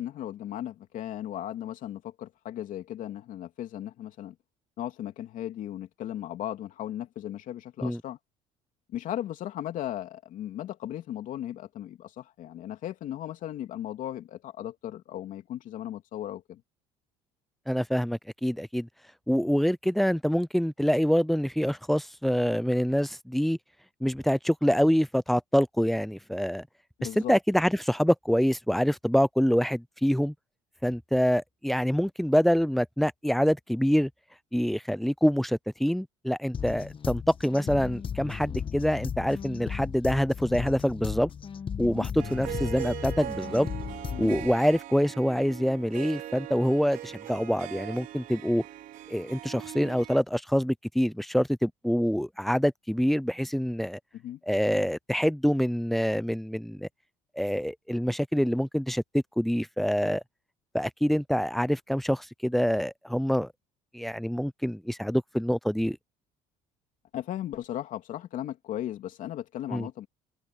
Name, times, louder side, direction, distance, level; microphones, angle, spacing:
voice 1, 0.0-4.4 4.8-8.2 8.9-16.6 27.0-27.3 41.8-42.1 44.1-44.4 54.1-54.4 67.1-70.1, left 12 dB, 60° left, 3.0 m, -36 dB
voice 2, 17.7-18.9 19.3-23.6 24.0-26.7 27.2-30.3 30.8-34.1 34.5-41.3 41.8-43.7 44.2-48.6 49.1-54.0 54.5-56.9 57.4-60.2 60.7-63.5 63.9-66.0 69.7-69.9, equal, ahead, 0.5 m, -26 dB
sound 1, 36.5-44.5, left 7 dB, 35° left, 1.4 m, -36 dB
Harp, 42.2-50.2, right 13 dB, 65° right, 3.4 m, -40 dB
cardioid pair, 100°, 15 cm